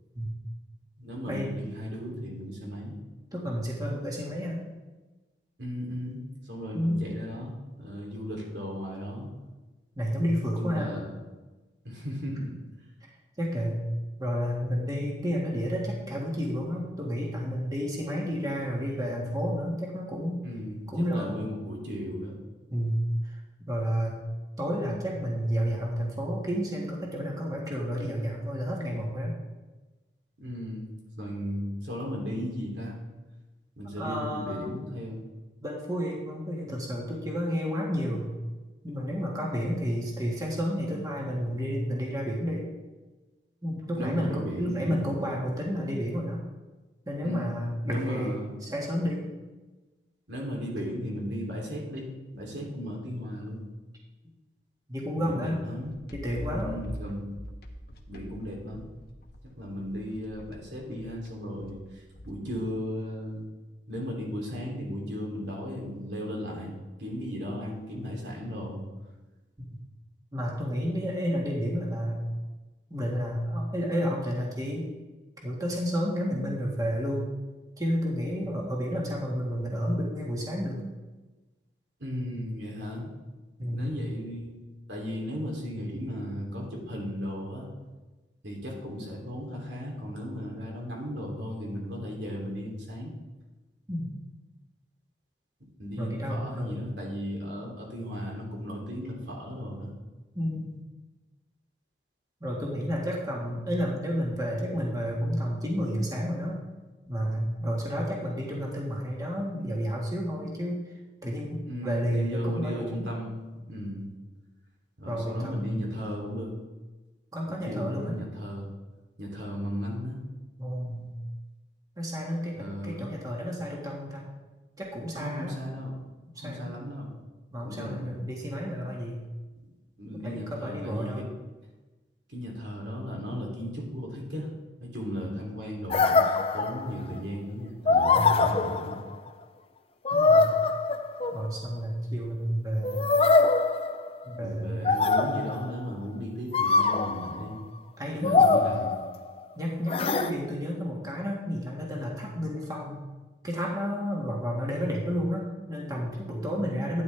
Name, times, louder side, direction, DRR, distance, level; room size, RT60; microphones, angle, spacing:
voice 1, 1.0-2.9 5.6-6.2 6.5-9.3 10.6-11.2 11.8-12.6 20.4-22.3 30.4-30.9 31.2-33.0 33.8-35.2 43.9-45.4 47.2-47.6 47.8-48.5 50.3-53.7 55.2-55.9 56.5-57.3 58.1-58.9 59.6-63.5 63.9-68.8 82.0-83.1 83.6-84.6 84.9-87.7 88.4-93.1 95.8-99.9 111.6-114.1 115.0-116.6 117.4-118.7 119.2-120.2 122.5-123.1 125.1-125.9 126.4-127.1 127.6-128.2 130.0-131.3 132.3-134.5 134.8-139.0 144.4-147.6 148.2-148.9, equal, 80° right, -1 dB, 3.0 m, -36 dB
voice 2, 3.3-4.6 6.7-7.0 10.0-10.9 13.4-13.8 14.2-20.4 20.9-21.4 22.7-23.3 23.7-24.2 24.6-29.3 34.0-34.8 35.6-38.3 38.8-42.7 43.6-46.4 47.1-49.2 54.9-55.6 56.1-56.8 70.3-72.2 72.9-74.8 75.4-77.3 77.8-80.8 83.6-84.0 93.9-94.1 95.9-96.7 100.3-100.8 102.4-106.6 107.1-110.8 111.2-113.1 115.0-115.7 117.3-118.2 120.6-121.2 122.0-124.3 124.8-125.6 126.3-126.7 127.5-129.2 130.2-131.3 138.1-138.4 140.1-140.6 141.3-143.1 144.2-144.9 148.0-148.5 149.6-153.0 153.4-157.0, equal, 20° right, -3 dB, 1.8 m, -31 dB
sound 1, 55.8-62.7, equal, 60° left, 1.2 m, -43 dB
sound 2, 135.9-137.1 137.9-139.3 140.1-141.5 142.8-144.4 144.8-145.8 146.5-147.4 148.2-149.4 149.9-150.3, left 3 dB, 35° left, 0.6 m, -23 dB
12.0 x 9.9 x 3.4 m, 1.2 s
head